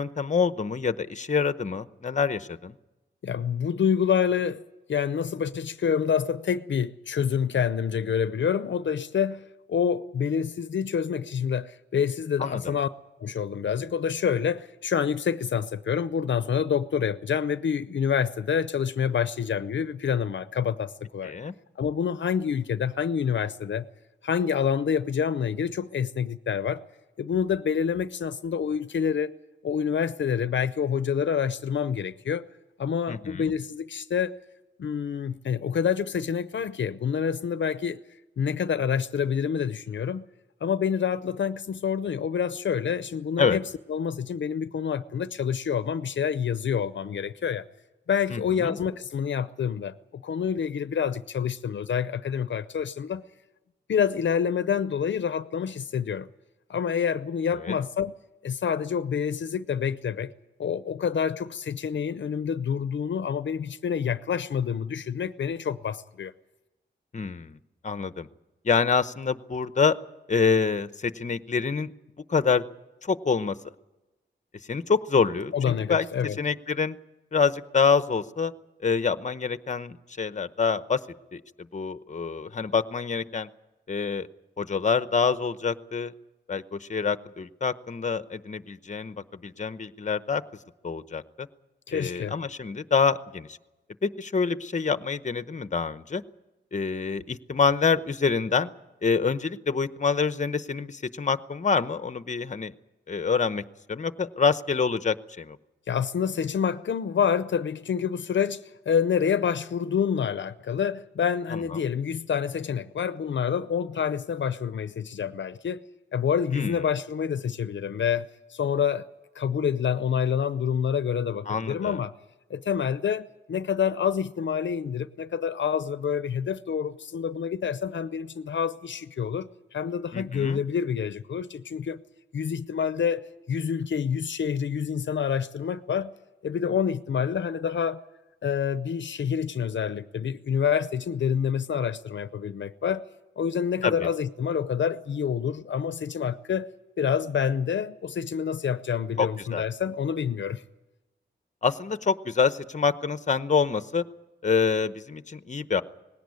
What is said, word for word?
Yöntem oldu mu ya da işe yaradı mı? Neler yaşadın? Ya, bu duygularla, yani, nasıl başa çıkıyorumda aslında tek bir çözüm kendimce görebiliyorum. O da, işte, o belirsizliği çözmek için şimdi belirsizliği de Anladım. sana anlatmış oldum birazcık. O da şöyle: Şu an yüksek lisans yapıyorum. Buradan sonra da doktora yapacağım ve bir üniversitede çalışmaya başlayacağım gibi bir planım var kabataslak olarak. Peki. Ama bunu hangi ülkede, hangi üniversitede, hangi alanda yapacağımla ilgili çok esneklikler var. E, bunu da belirlemek için aslında o ülkeleri, o üniversiteleri, belki o hocaları araştırmam gerekiyor. Hı Ama bu hı. belirsizlik, işte, ımm, hani, o kadar çok seçenek var ki bunlar arasında belki ne kadar araştırabilirimi de düşünüyorum. Ama beni rahatlatan kısmı sordun ya, o biraz şöyle: Şimdi bunların Evet. hepsinin olması için benim bir konu hakkında çalışıyor olmam, bir şeyler yazıyor olmam gerekiyor ya. Hı Belki o hı. yazma kısmını yaptığımda, o konuyla ilgili birazcık çalıştığımda, özellikle akademik olarak çalıştığımda biraz ilerlemeden dolayı rahatlamış hissediyorum. Ama eğer bunu Evet. yapmazsam, e, sadece o belirsizlikle beklemek, o o kadar çok seçeneğin önümde durduğunu ama benim hiçbirine yaklaşmadığımı düşünmek beni çok baskılıyor. Hımm, anladım. Yani, aslında burada, eee, seçeneklerinin bu kadar çok olması, e, seni çok zorluyor. O da Çünkü negatif, belki evet. seçeneklerin birazcık daha az olsa, eee, yapman gereken şeyler daha basitti. İşte, bu, ııı, hani, bakman gereken, eee, hocalar daha az olacaktı. Belki o şehir hakkında, ülke hakkında edinebileceğin, bakabileceğin bilgiler daha kısıtlı olacaktı. Eee, Keşke. ama şimdi daha geniş. E, peki şöyle bir şey yapmayı denedin mi daha önce? Eee, ihtimaller üzerinden, eee, öncelikle bu ihtimaller üzerinde senin bir seçim hakkın var mı? Onu bir, hani, eee, öğrenmek istiyorum. Yoksa rastgele olacak bir şey mi bu? Ya, aslında seçim hakkım var tabii ki çünkü bu süreç, eee, nereye başvurduğunla alakalı. Ben, hani, Tamam. diyelim yüz tane seçenek var. Bunlardan on tanesine başvurmayı seçeceğim belki. E, bu arada yüzüne Hımm. başvurmayı da seçebilirim ve sonra kabul edilen, onaylanan durumlara göre de bakabilirim Anladım. ama, e, temelde ne kadar az ihtimale indirip ne kadar az ve böyle bir hedef doğrultusunda buna gidersem hem benim için daha az iş yükü olur hem de Hı daha hı. görülebilir bir gelecek olur. Çe çünkü yüz ihtimalde yüz ülkeyi, yüz şehri, yüz insanı araştırmak var. E, bir de on ihtimalle, hani, daha, eee, bir şehir için özellikle, bir üniversite için derinlemesine araştırma yapabilmek var. O yüzden ne kadar Tabii. az ihtimal o kadar iyi olur ama seçim hakkı biraz bende. O seçimi nasıl yapacağımı biliyor Çok musun güzel. dersen onu bilmiyorum. Aslında çok güzel. Seçim hakkının sende olması, eee, bizim için iyi bir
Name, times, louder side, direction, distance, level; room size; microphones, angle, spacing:
voice 1, 0.0-2.7 12.4-12.7 21.2-21.5 33.1-33.5 43.4-43.6 48.3-48.8 57.6-57.7 67.1-67.6 67.8-68.3 68.6-70.0 70.3-71.9 72.3-72.6 73.0-73.6 74.7-76.1 76.4-77.0 77.3-78.5 78.8-81.0 81.3-81.4 81.7-83.5 83.9-84.3 84.6-86.1 86.5-90.4 90.8-91.5 91.9-93.6 94.0-96.2 96.7-98.7 99.0-102.7 103.1-103.6 103.9-105.6 111.5-111.6 116.5-116.8 121.5-122.0 130.1-130.6 143.8-144.1 149.2-149.6 151.6-154.0 154.4-155.8, left 5 dB, 40° left, 0.9 m, -26 dB
voice 2, 3.2-12.9 13.2-21.3 21.8-23.8 24.2-26.8 27.2-29.3 29.6-32.4 32.8-34.4 34.8-38.0 38.4-40.3 40.6-43.6 43.9-47.6 48.1-53.2 53.9-56.3 56.7-58.1 58.4-60.3 60.6-66.3 75.5-76.4 91.9-92.4 105.9-115.8 116.1-119.1 119.4-122.1 122.5-132.0 132.3-136.1 136.4-138.0 138.4-143.1 143.4-146.7 147.0-150.6, left 7 dB, 75° left, 0.6 m, -27 dB
19.5 x 17.0 x 9.6 m
wide cardioid pair, 90°, 19 cm